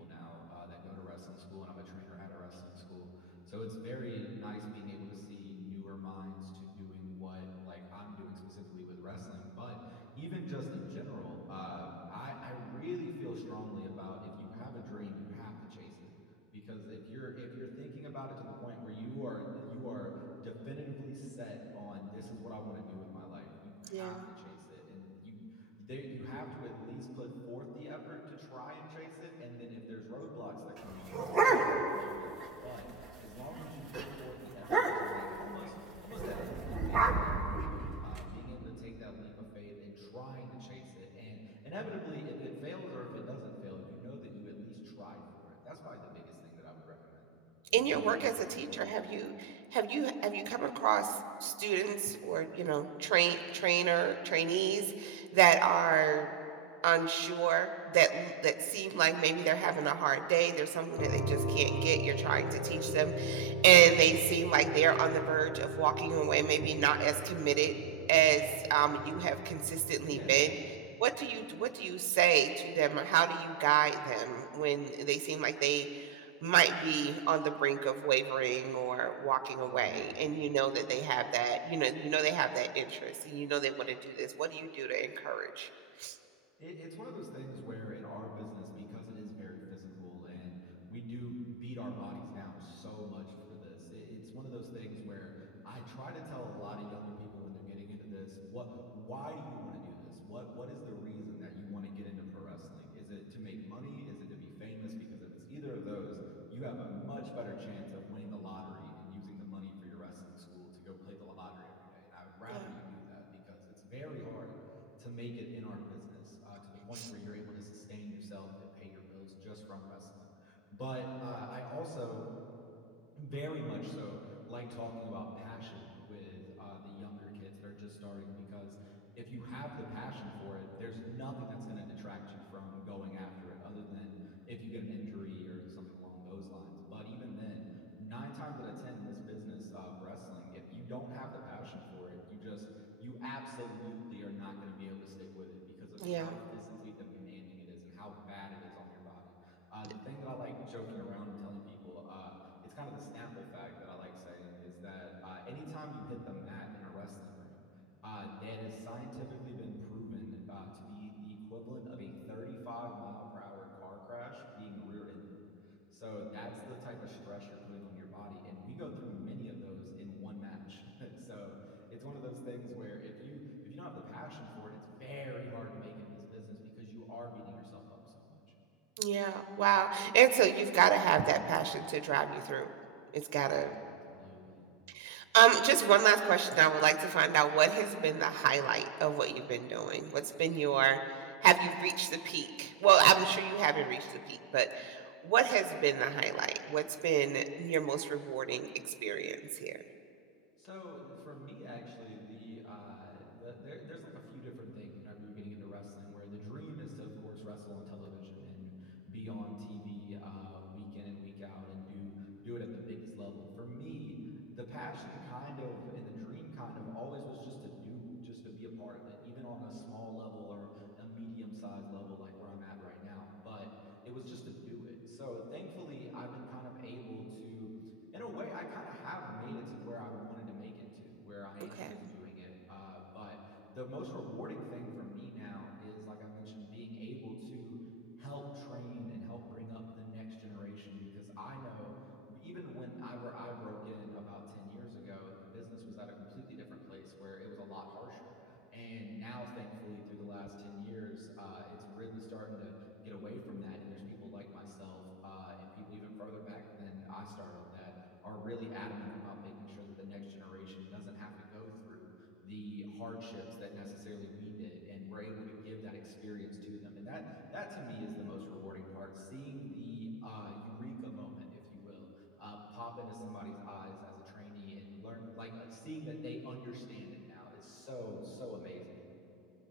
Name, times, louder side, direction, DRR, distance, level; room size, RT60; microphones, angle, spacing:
voice 1, 0.0-16.1 16.5-24.2 24.4-32.4 32.6-47.3 47.7-49.1 70.0-70.6 79.6-80.2 80.7-80.9 86.6-106.2 106.5-114.5 115.0-122.2 123.2-137.7 138.0-152.4 152.6-157.6 158.0-165.2 165.9-178.4 183.4-184.7 200.6-227.7 228.1-237.8 238.2-241.9 242.3-278.9, left 1 dB, 30° left, -2 dB, 6.3 m, -46 dB
sound 1, 30.8-32.0 32.4-32.5 32.8-33.1 33.4-33.6 33.9-34.1 34.6-35.2 36.1-38.2, right 3 dB, 15° right, 2.3 m, -31 dB
voice 2, 47.7-51.1 51.4-56.3 56.8-67.7 68.1-70.5 71.0-85.7 86.0-86.1 112.5-112.7 146.0-146.3 179.0-182.7 183.1-183.7 184.9-191.0 191.4-198.7 199.0-199.4 199.6-199.7 231.8-232.1, right 11 dB, 70° right, 11 dB, 1.3 m, -29 dB
sound 2, 61.0-70.5, equal, 55° left, 4.1 m, -37 dB
25.5 x 21.0 x 7.6 m, 2.8 s
supercardioid pair, 170°, 0 cm